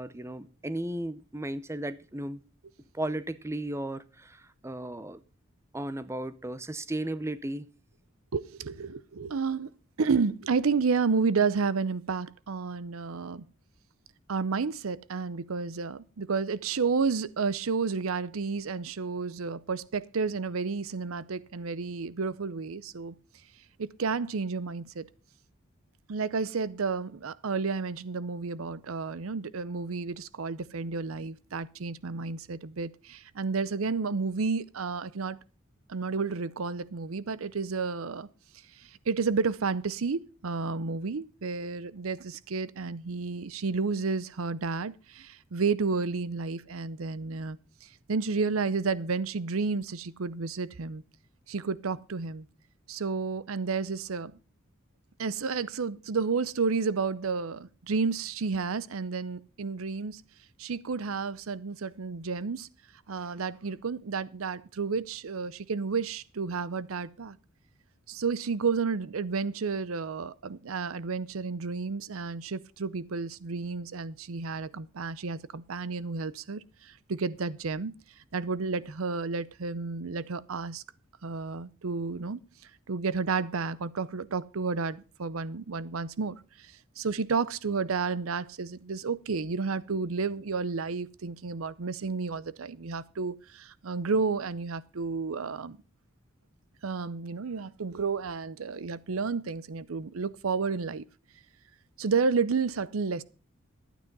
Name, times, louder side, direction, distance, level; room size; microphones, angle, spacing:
voice 1, 0.0-2.4 2.9-5.2 5.7-7.7, right 1 dB, 15° right, 0.6 m, -35 dB
voice 2, 8.3-9.7 10.0-13.5 14.3-23.1 23.8-25.0 26.1-35.4 35.9-38.3 38.8-51.0 51.5-52.5 52.9-54.3 55.2-60.2 60.6-62.7 63.1-67.4 68.1-77.9 78.3-80.8 81.2-82.4 82.9-95.8 96.8-101.0 102.0-103.2, right 4 dB, 85° right, 0.6 m, -31 dB
12.5 x 9.2 x 5.3 m
head